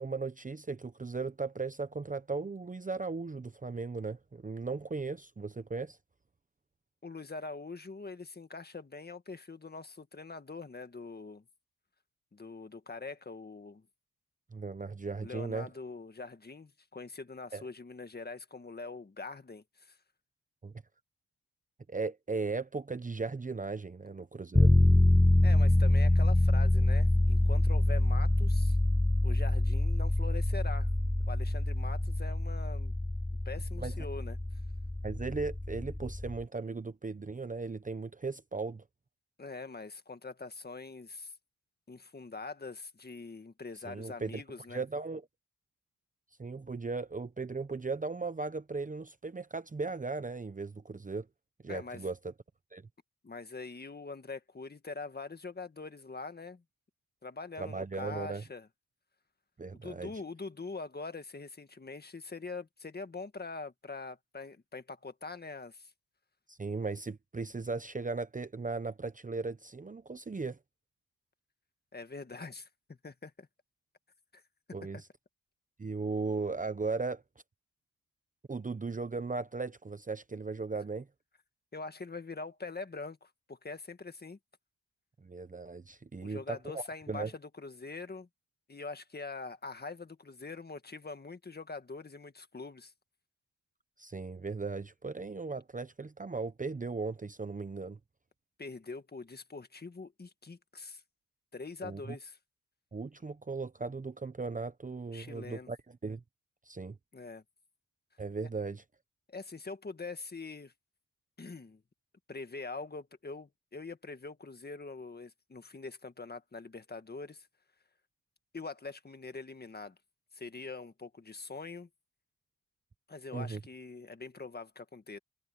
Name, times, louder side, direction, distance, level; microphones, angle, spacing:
voice 1, 0.0-6.0 14.5-15.7 17.5-17.6 20.6-20.7 21.9-24.7 33.8-33.9 35.0-38.8 43.8-44.4 44.7-45.2 46.4-51.3 51.6-52.2 52.7-52.8 57.6-58.4 59.6-60.1 66.5-70.6 74.7-75.1 75.8-77.2 78.5-81.1 85.2-87.3 94.0-98.0 101.8-102.2 102.9-105.8 106.0-106.2 106.7-107.0 108.2-108.8 123.3-123.6, right 4 dB, 25° right, 0.9 m, -37 dB
voice 2, 7.0-11.4 12.3-13.9 15.2-20.0 25.4-28.8 29.2-30.9 31.3-32.9 33.5-34.4 39.4-41.3 41.9-44.8 51.7-52.1 53.2-56.6 57.2-58.7 59.8-65.9 71.9-73.5 74.3-74.4 81.7-84.4 86.2-88.3 88.7-92.9 98.6-101.0 101.5-102.4 105.1-105.7 107.1-107.4 109.3-110.7 111.4-111.8 112.3-117.5 118.5-120.0 120.3-121.9 123.1-125.2, left 3 dB, 30° left, 1.7 m, -43 dB
sound 1, 24.5-36.4, left 1 dB, 5° left, 0.4 m, -26 dB
cardioid pair, 100°, 34 cm